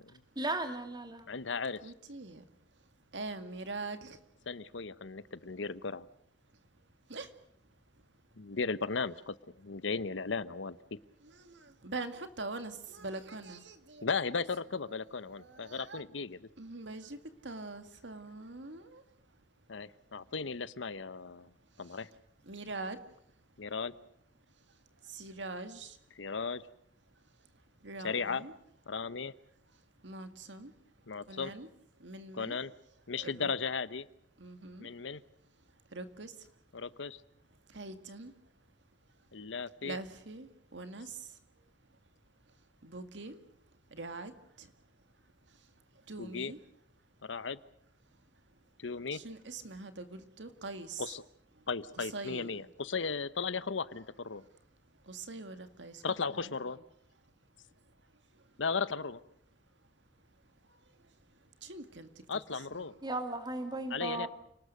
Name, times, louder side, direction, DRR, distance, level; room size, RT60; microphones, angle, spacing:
voice 1, 0.4-1.3 63.0-64.3, right 2 dB, 25° right, 6 dB, 2.7 m, -36 dB
voice 2, 1.3-1.9 4.5-6.1 8.4-11.0 14.0-16.5 19.7-21.5 21.8-22.1 23.6-23.9 26.2-26.6 28.0-28.4 28.9-29.3 31.1-31.5 32.3-32.7 33.1-34.1 34.8-35.2 36.7-37.2 39.3-40.0 46.2-46.5 47.2-47.6 48.8-49.2 51.0-51.2 51.7-54.4 56.0-56.8 58.6-59.2 62.3-62.9 63.9-64.3, left 5 dB, 90° left, 16 dB, 0.9 m, -36 dB
voice 3, 1.8-2.4 3.1-4.2 7.1-7.3 11.2-14.1 15.2-16.0 16.6-19.0 21.7-22.0 22.4-23.1 25.0-26.0 27.8-28.5 30.0-30.7 31.3-31.7 32.0-32.6 33.2-33.5 34.4-34.9 35.9-36.5 37.7-38.3 39.8-41.4 42.8-43.4 43.9-44.7 45.5-45.7 45.9-46.6 49.1-51.2 51.6-51.7 52.0-52.7 55.0-56.5 58.3-58.5 60.7-61.1 61.4-62.3 62.7-62.9, right 3 dB, 75° right, 9 dB, 2.0 m, -44 dB
29.5 x 19.5 x 6.6 m, 0.73 s
head